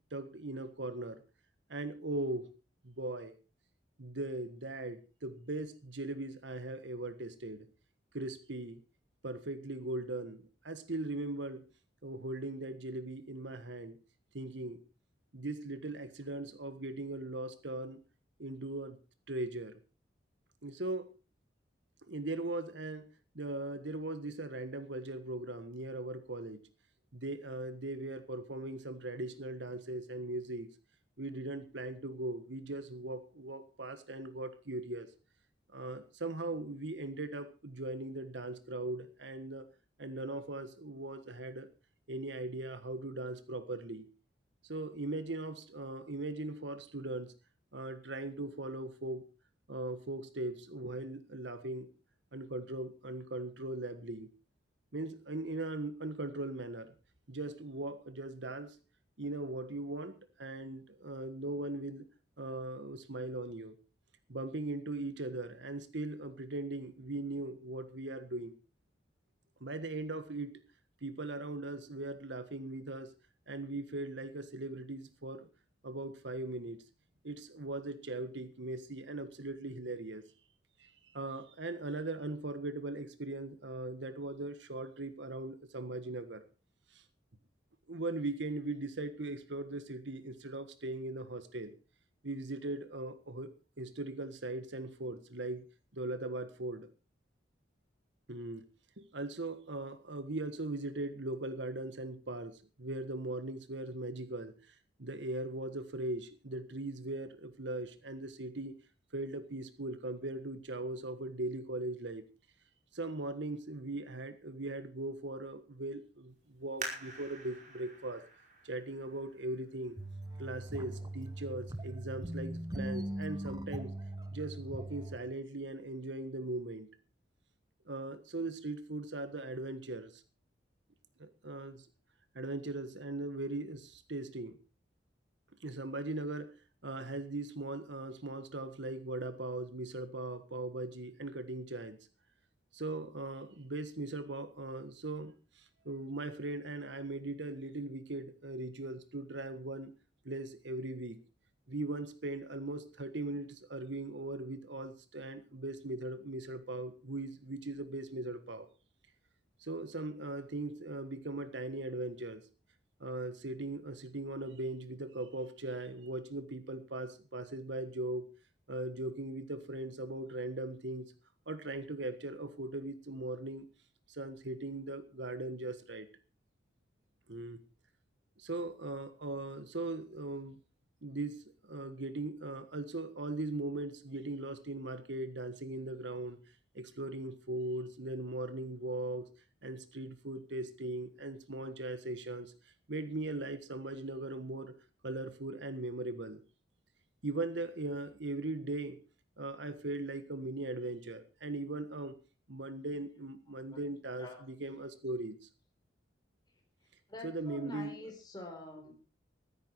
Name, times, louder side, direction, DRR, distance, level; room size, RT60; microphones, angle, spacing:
voice 1, 0.1-1.2 1.7-2.5 2.8-3.3 4.0-7.7 8.1-8.8 9.2-11.6 12.0-14.0 14.3-14.8 15.3-18.0 18.4-19.0 19.3-19.8 20.6-21.1 22.1-23.1 23.3-26.6 27.1-30.7 31.2-35.1 35.7-39.7 40.0-41.7 42.1-44.1 44.7-47.3 47.7-49.2 49.7-51.9 52.3-54.3 54.9-56.9 57.3-58.7 59.2-62.1 62.4-63.8 64.3-68.5 69.6-70.5 71.0-73.1 73.5-75.5 75.8-76.8 77.2-80.2 80.8-86.4 86.9-87.0 87.9-91.7 92.2-93.5 93.8-95.6 95.9-96.9 98.3-98.7 99.0-104.5 105.0-108.7 109.1-112.3 112.9-118.2 118.6-120.0 120.4-123.9 124.3-126.9 127.9-130.2 131.2-131.9 132.3-134.6 135.6-136.5 136.8-142.0 142.7-149.9 150.2-151.2 151.7-158.7 159.6-162.4 163.0-168.3 168.7-171.1 171.5-173.7 174.1-176.1 177.3-177.6 178.4-180.6 181.0-186.4 186.7-189.3 189.6-192.5 192.9-194.7 195.0-196.4 197.2-199.0 199.4-202.2 202.5-205.5 207.2-208.0, right 2 dB, 80° right, 12 dB, 1.6 m, -39 dB
sound 1, 116.8-120.2 120.8-120.9 121.5-121.9 122.3-122.4, right 3 dB, 40° right, 5.2 m, -46 dB
MS-Navas norm, 120.0-125.2, right 1 dB, 20° right, 1.0 m, -40 dB
voice 2, 207.1-208.9, left 1 dB, 20° left, 3 dB, 4.7 m, -46 dB
14.5 x 14.0 x 4.6 m, 0.32 s
head